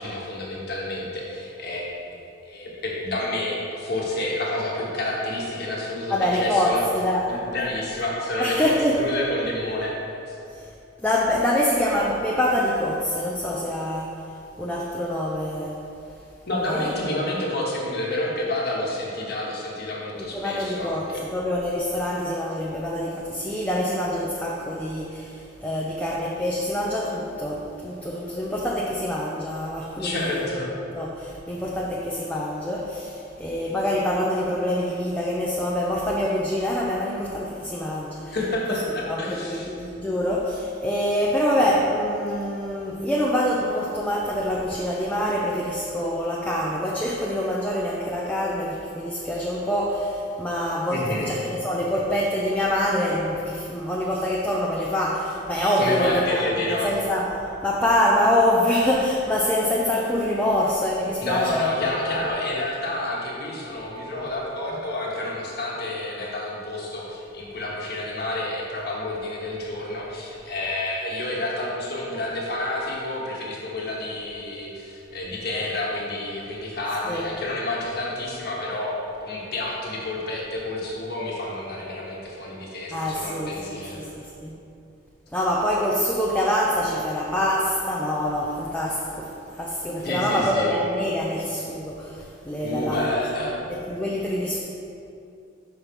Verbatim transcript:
fondamentalmente. Eh, e da me forse la cosa più caratteristica in assoluto Vabbè, le successo, cozze, dai. bravissima, sono le cozze crude col limone. Da, da me si chiama pepata di cozze, non so se ha un altro nome. No, da me tipicamente cozze crude, però pepata l'ho sentita, l'ho sentita molto Pepata di spesso. cozze, proprio nei ristoranti si mangia il pepata di cozze. Sì, da me si mangia un sacco di, eh, di carne e pesce, si mangia tutto, tutto, tutto. L'importante è che si mangia, alcuni Certo. no, l'importante è che si mangia. E magari parlando di problemi di vita, che ne so, vabbè, porta mia cugina, eh, vabbè, ma l'importante è che si mangia. No, così, giuro. E, però vabbè, mm, io non vado molto matta per la cucina di mare, preferisco la carne, ma cerco di non mangiare neanche la carne perché mi dispiace un po', ma a volte, cioè, che ne so, le polpette di mia madre, che ogni volta che torno me le fa, ma è ovvio, Come che le le- le- senza, ma parla, ovvio, ma se- senza alcun rimorso, e mi No, dispiace. sono chiaro, chiaro, e in realtà anche qui sono, mi trovo d'accordo, anche nonostante venga da un posto in cui la cucina di mare è proprio all'ordine del giorno. Eh, io in realtà non sono un grande fanatico, preferisco quella di, eh, di terra, quindi, quindi carne, Sì. anche io non ne mangio tantissima, però un piatto di polpette col sugo mi fanno andare veramente fuori di testa, Eh sono sì, sì, sì, sì, sì. No, ma poi col sugo che avanza ci fai la pasta, no, no, fantastico, fantastico, perché Sì, la mamma sì, proprio le sì. annega nel sugo, le, la, la, Uh, le due litri di sugo.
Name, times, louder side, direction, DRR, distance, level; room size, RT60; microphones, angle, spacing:
voice 1, 0.0-2.2 2.4-6.8 7.3-10.0 10.3-10.4 16.5-21.0 30.0-30.7 38.2-39.7 50.9-51.3 55.8-56.9 61.2-84.0 90.0-90.7 92.6-93.5, left 1 dB, 55° left, -4 dB, 1.3 m, -29 dB
voice 2, 6.1-7.3 8.4-9.0 10.5-10.7 11.0-14.1 14.6-15.8 16.7-16.9 20.2-30.6 30.9-38.4 38.7-38.8 39.1-57.3 57.6-61.7 77.1-77.3 82.9-84.1 84.4-84.5 85.3-93.1 93.7-94.6, left 1 dB, 10° left, -4 dB, 0.5 m, -25 dB
5.9 x 5.3 x 4.4 m, 2.6 s
head